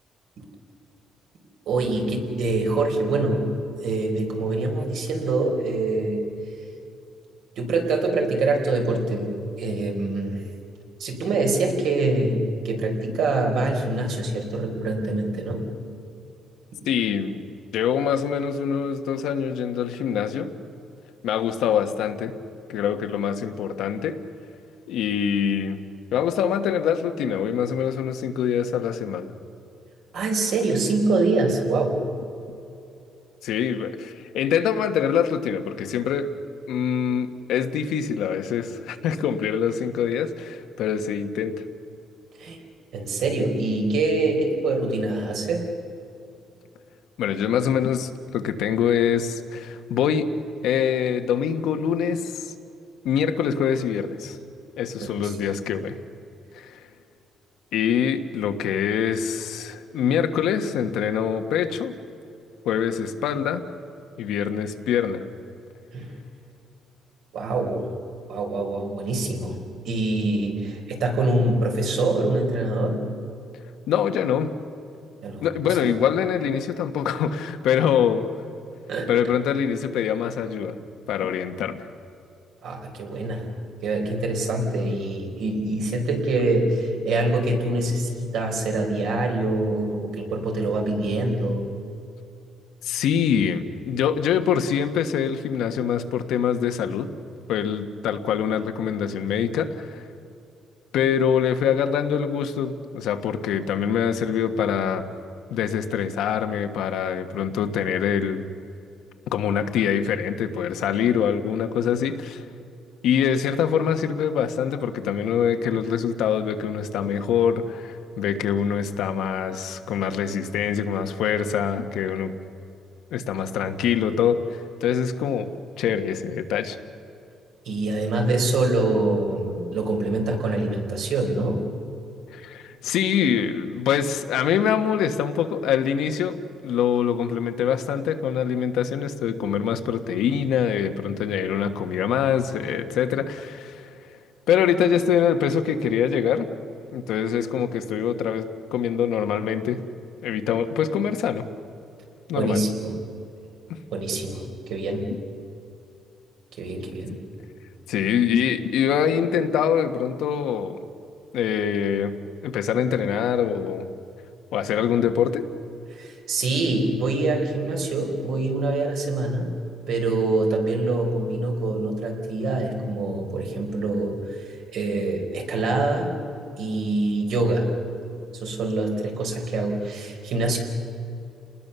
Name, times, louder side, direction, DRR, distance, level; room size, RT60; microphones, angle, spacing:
voice 1, 1.7-3.4 3.8-6.2 7.6-9.3 9.6-10.4 11.0-15.7 30.1-32.0 42.4-42.6 42.9-45.7 55.0-55.3 65.9-66.1 67.3-68.0 68.3-73.0 75.2-75.8 78.9-79.1 82.6-83.5 83.8-91.7 127.7-131.6 152.4-152.9 153.9-155.1 156.6-157.2 165.9-169.5 169.9-174.2 174.7-176.1 176.6-177.7 178.3-180.6, right 2 dB, 65° right, 2 dB, 4.1 m, -25 dB
voice 2, 16.8-17.4 17.7-20.5 21.2-22.3 22.7-24.2 24.9-25.8 26.1-29.3 33.4-36.3 36.7-41.5 47.2-50.3 50.6-52.5 53.0-54.4 54.8-55.9 56.5-56.8 57.7-61.9 62.6-63.6 64.2-65.2 73.9-74.5 75.4-78.3 79.1-80.8 81.1-81.8 92.8-97.1 97.5-100.0 100.9-105.1 105.5-108.4 109.3-112.4 113.0-122.3 123.1-125.5 125.8-126.8 132.3-136.4 136.6-143.9 144.5-146.5 146.9-149.8 150.2-151.5 152.3-152.6 157.9-160.8 161.3-162.1 162.4-163.9 164.5-165.4, left 8 dB, 85° left, 7 dB, 1.4 m, -24 dB
30.0 x 20.0 x 6.9 m, 2.7 s
cardioid pair, 160°, 0 cm